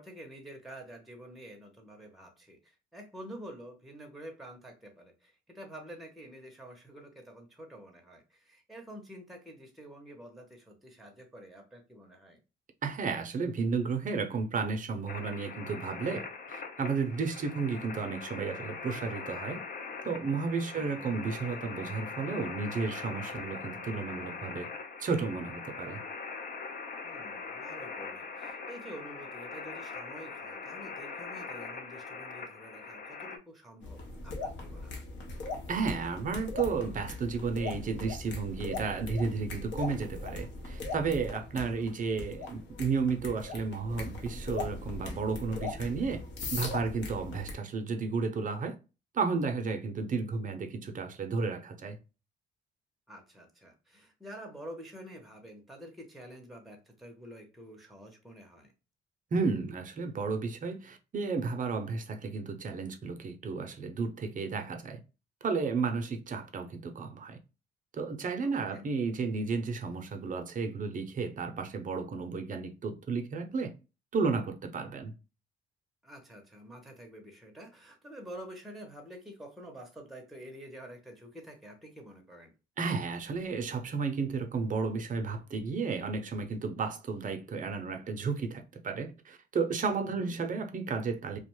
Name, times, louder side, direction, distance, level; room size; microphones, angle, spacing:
voice 1, 0.0-12.4 20.7-21.1 27.0-35.1 41.6-41.9 53.1-58.7 68.4-68.8 76.0-82.5 90.0-90.3, right 1 dB, ahead, 0.7 m, -48 dB
voice 2, 12.8-19.6 20.0-24.7 25.0-26.0 35.7-46.2 46.5-48.7 49.1-52.0 59.3-65.0 65.4-67.4 67.9-73.7 74.1-75.1 82.8-91.4, right 4 dB, 40° right, 0.5 m, -33 dB
sound 1, 15.1-33.4, left 4 dB, 45° left, 0.5 m, -42 dB
sound 2, 33.8-47.6, left 3 dB, 65° left, 0.8 m, -40 dB
2.4 x 2.2 x 2.9 m
cardioid pair, 90°, 20 cm